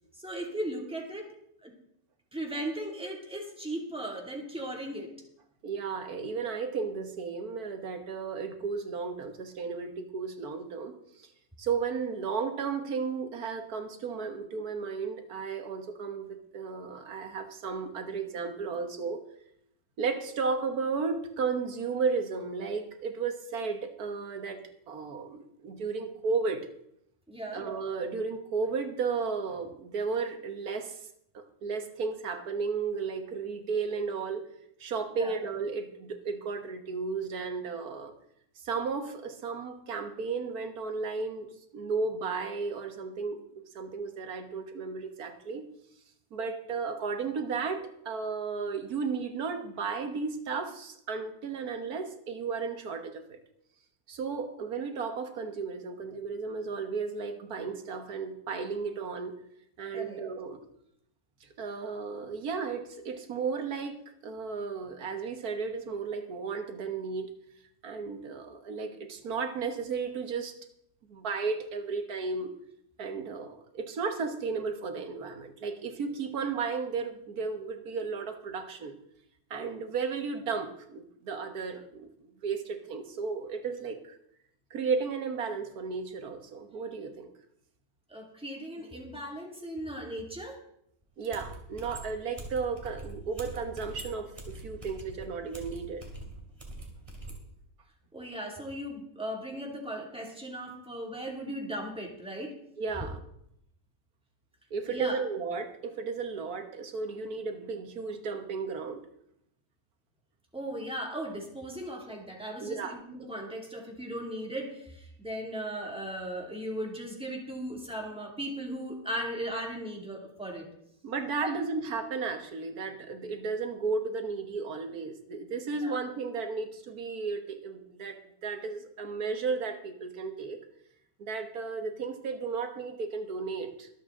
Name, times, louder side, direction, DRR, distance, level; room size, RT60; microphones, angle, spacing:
voice 1, 0.2-1.3 1.6-1.7 2.3-5.1 27.3-27.7 35.1-35.3 59.9-60.2 88.1-90.6 98.1-102.5 104.9-105.2 110.5-120.7 121.4-121.5 125.8-126.0, right 1 dB, 5° right, 0 dB, 2.4 m, -37 dB
voice 2, 5.6-11.3 11.6-19.2 20.0-24.6 24.9-26.7 27.5-31.1 31.3-34.4 34.8-38.1 38.6-41.5 41.7-43.4 43.8-45.6 46.3-53.4 54.1-59.3 59.8-60.6 61.4-64.0 64.2-67.3 67.8-70.5 71.1-72.5 73.0-78.9 79.5-84.2 84.7-87.3 91.2-96.0 102.8-103.2 104.7-109.0 112.6-113.0 121.0-130.6 131.2-133.9, right 5 dB, 90° right, 6 dB, 1.8 m, -34 dB
sound 1, 91.0-91.1 91.3-97.4, right 1 dB, 20° right, 2.8 m, -43 dB
23.5 x 8.0 x 3.7 m, 0.74 s
omnidirectional pair, 1.5 m